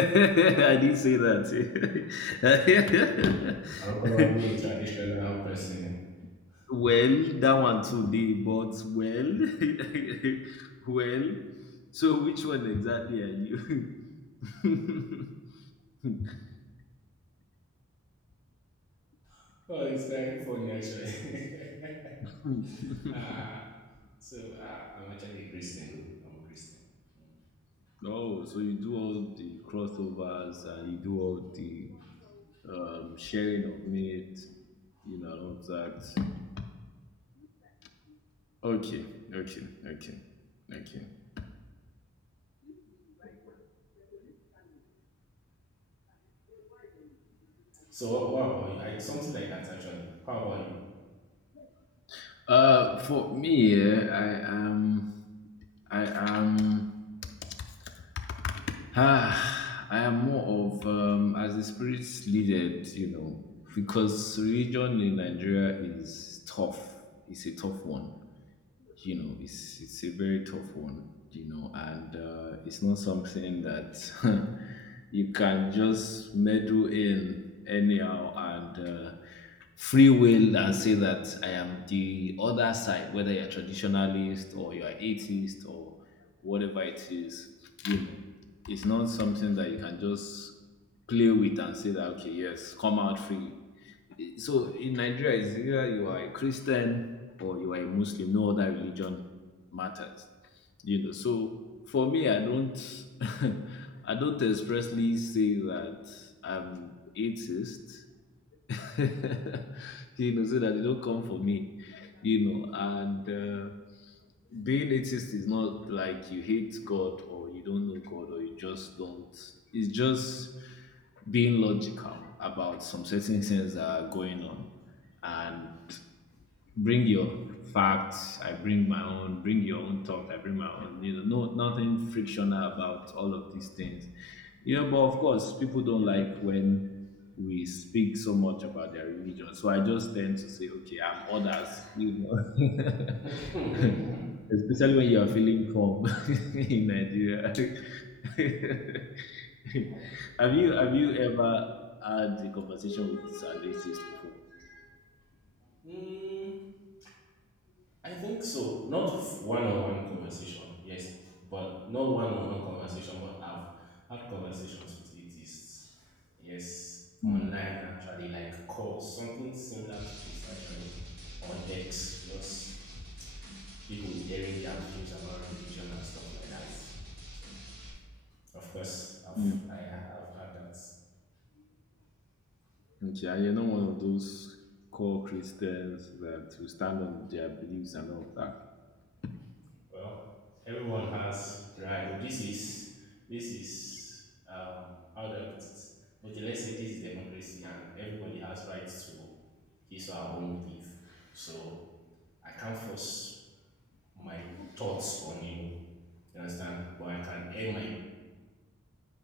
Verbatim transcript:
I did say that. How about you, traditional person? Well, that one today, but well, well. So which one exactly are you? Oh, it's very funny actually. uh, so uh, I'm actually a Christian. I'm a Christian. Oh, so you do all the crossovers and you do all the um, sharing of meat, you know, that. Okay, okay, okay, okay. So what, what about you? I, something like that actually. How about you? Uh, for me, yeah, I am, I am, ah, I am more of um, as the spirit's leaded, you know, because religion in Nigeria is tough. It's a tough one, you know. It's it's a very tough one, you know, and uh, it's not something that you can just meddle in anyhow and uh, free will and say that I am the other side, whether you're traditionalist or you're atheist or whatever it is, you know, it's not something that you can just play with and say that okay, yes, come out free. So in Nigeria, it's either you are a Christian or you are a Muslim. No other religion matters. You know. So for me, I don't, I don't expressly say that I'm atheist. You know, so that they don't come for me. You know, and uh, being atheist is not like you hate God or you don't know God or you just don't. It's just being logical about some certain things that are going on and bring your facts, I bring my own, bring your own thought, I bring my own, you know, no nothing frictional about all of these things. You know, but of course people don't like when we speak so much about their religion. So I just tend to say, okay, I'm others, you know. Especially when you are feeling calm in Nigeria. have you have you ever had a conversation with an atheist before? Mm, I think so. Not one-on-one conversation, yes, but not one-on-one conversation, but I've had conversations with atheists. Yes, online actually, like calls, something similar to this actually on X. Just people airing their views about religion and stuff like that. Of course, I've I have had that. Okay, and you're not one of those core Christians that will stand on their beliefs and all of that. Well, everyone has right. This is this is um how do I put it? Okay, let's say this is democracy and everybody has rights to his or her own belief. So I can't force my thoughts on you. You understand? But I can air my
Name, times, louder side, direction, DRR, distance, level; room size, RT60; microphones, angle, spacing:
voice 1, 0.0-3.9 4.2-4.3 6.7-11.4 11.9-13.9 14.4-15.3 16.0-16.3 22.4-23.2 28.0-31.9 32.3-34.4 35.1-36.3 38.6-40.2 40.7-41.1 41.4-41.5 42.7-42.8 43.2-43.6 44.1-44.3 46.5-47.1 51.6-51.7 52.1-55.1 55.9-56.8 58.2-63.4 63.7-66.9 67.3-68.1 69.0-71.0 71.3-77.4 77.7-85.9 86.4-87.5 87.8-88.2 88.6-90.5 91.1-93.5 94.2-97.0 97.4-99.2 99.7-100.2 100.8-101.5 101.9-108.0 108.7-113.7 114.5-120.9 121.3-124.7 125.2-126.0 126.8-127.4 127.7-136.8 137.4-143.5 143.8-143.9 144.5-151.7 152.0-154.4 167.2-167.5 179.4-179.6 183.0-184.5 184.9-188.5 189.2-189.3 204.2-204.3 204.6-204.7, left 5 dB, 50° left, 5 dB, 0.3 m, -29 dB
voice 2, 3.8-5.9 6.5-6.6 19.3-22.1 22.6-23.6 24.2-26.6 27.2-27.3 32.0-32.1 34.5-34.6 35.0-35.1 47.9-50.7 141.2-141.9 143.2-144.2 149.7-150.0 150.4-151.1 154.5-154.9 155.8-156.5 157.0-157.1 158.0-166.1 166.4-167.0 167.2-170.9 171.4-172.8 173.9-176.9 177.4-177.5 178.5-180.9 189.9-190.2 190.6-195.9 196.2-199.3 199.9-201.7 202.4-203.3 204.1-205.7 206.3-207.9, equal, 10° right, -10 dB, 1.2 m, -38 dB
sound 1, 169.9-177.9, equal, 45° right, 1.8 m, -46 dB
8.7 x 4.9 x 3.4 m, 1.3 s
head